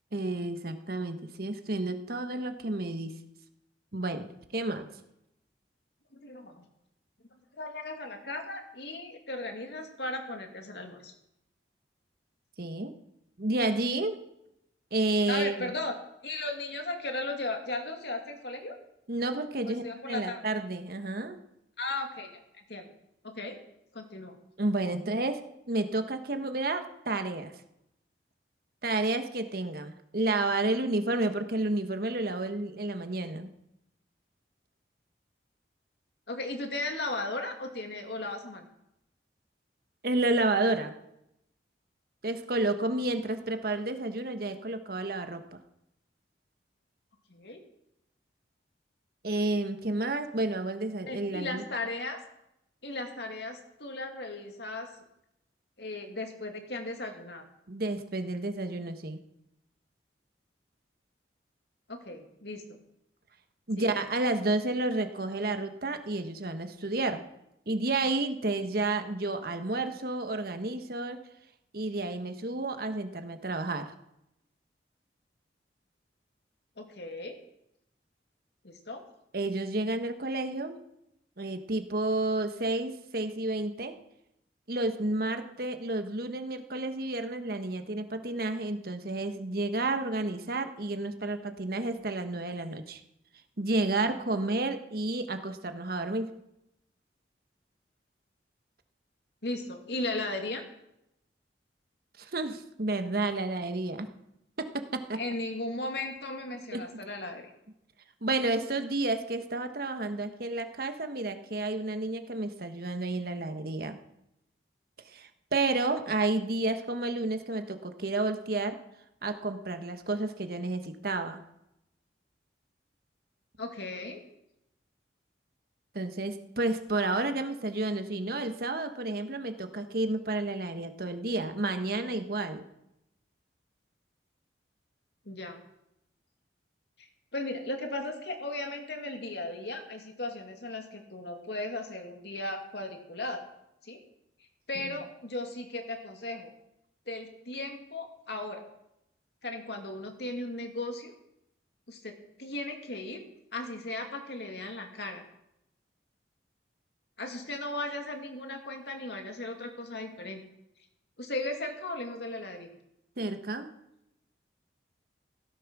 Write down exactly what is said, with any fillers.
Eh, exactamente, estoy escribiendo todo lo que me dices. Bueno, ¿qué más? Entonces ya llegas a la casa y te organizas para ponerte a hacer almuerzo. Sí. De allí, A ver, eh, perdón. ¿Y los niños a qué hora los llevas? ¿Ya los llevaste al colegio? no porque ¿O ellos se iban entran por en la la tarde? tarde, ajá. Ah, ok, ya, entiendo. Ok, continúo. Bueno, entonces me toca que me da tareas. Tareas que tenga. Lavar el uniforme, porque el uniforme lo lavo en, en la mañana. Ok, ¿y tú tienes lavadora o, tiene, o lavas a mano? En la lavadora. Entonces coloco, mientras preparo el desayuno, ya he colocado la lavarropa. Ok. Em, ¿qué más? Bueno, hago el, desa- Eh, el Y las almuerzo. tareas, y las tareas tú las revisas eh, después de que han desayunado. Después del desayuno, sí. Ok, listo. Ya a Sigue. las doce los recoge la ruta y ellos se van a estudiar. Y de ahí, entonces ya yo almuerzo, organizo y de ahí me subo a sentarme a trabajar. Ok, listo. Ellos llegan del colegio, eh, tipo seis seis y veinte. Los martes, los lunes, miércoles y viernes la niña tiene patinaje, entonces es llegar, organizar, e irnos para el patinaje hasta las nueve de la noche. Llegar, comer y acostarnos a dormir. Listo. ¿Y la heladería? ¿Verdad? La heladería. En ningún momento me mencionaste la heladería. Bueno, estos días que estaba trabajando aquí en la casa, mira que hay una niña que me está ayudando ahí en la heladería. Pero hay días como el lunes que me tocó que ir a voltear a comprar las cosas que ella necesitaba. Ok. Entonces, pues por ahora ya me está ayudando. Si no, el sábado, por ejemplo, me toca que irme para la heladería todo el día. Mañana igual. Ya. Pues mira, lo que pasa es que obviamente en el día a día hay situaciones en las que tú no puedes hacer un día cuadriculado, ¿sí? Pero Sí. yo sí que te aconsejo, del tiempo ahora. Karen, cuando uno tiene un negocio, usted tiene que ir, así sea para que le vean la cara. Así usted no vaya a hacer ninguna cuenta ni vaya a hacer otra cosa diferente. ¿Usted vive cerca o lejos de la heladería? Cerca.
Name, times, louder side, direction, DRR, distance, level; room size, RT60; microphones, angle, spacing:
voice 1, 0.1-3.1 3.9-4.9 12.6-12.9 13.4-14.1 14.9-15.7 19.1-21.4 24.6-25.4 25.7-27.5 28.8-33.5 40.0-41.0 42.2-45.4 49.2-51.6 57.7-59.2 63.7-67.2 67.7-71.2 71.7-73.9 79.3-80.8 81.4-83.9 84.7-93.0 93.6-96.3 102.2-104.1 104.6-105.2 106.7-106.8 108.2-114.0 115.1-118.8 119.2-121.4 125.9-132.6 144.8-145.0 163.2-163.7, right 2 dB, 55° right, 8 dB, 1.4 m, -31 dB
voice 2, 6.1-6.6 7.6-11.1 15.3-16.0 16.2-18.8 19.6-20.4 21.8-22.4 22.7-22.9 23.2-23.6 23.9-24.3 36.3-38.7 47.3-47.6 51.1-52.2 52.8-54.9 55.8-57.4 61.9-62.8 63.8-63.9 76.8-77.4 78.6-79.0 99.4-100.6 105.1-107.5 123.6-124.2 135.3-135.6 137.3-143.5 143.8-144.0 144.7-146.5 147.1-148.6 149.4-151.1 151.9-152.1 152.4-153.2 153.5-155.2 157.2-160.4 161.2-162.7, left 2 dB, 65° left, 4 dB, 2.4 m, -36 dB
16.0 x 13.5 x 6.2 m, 0.83 s
head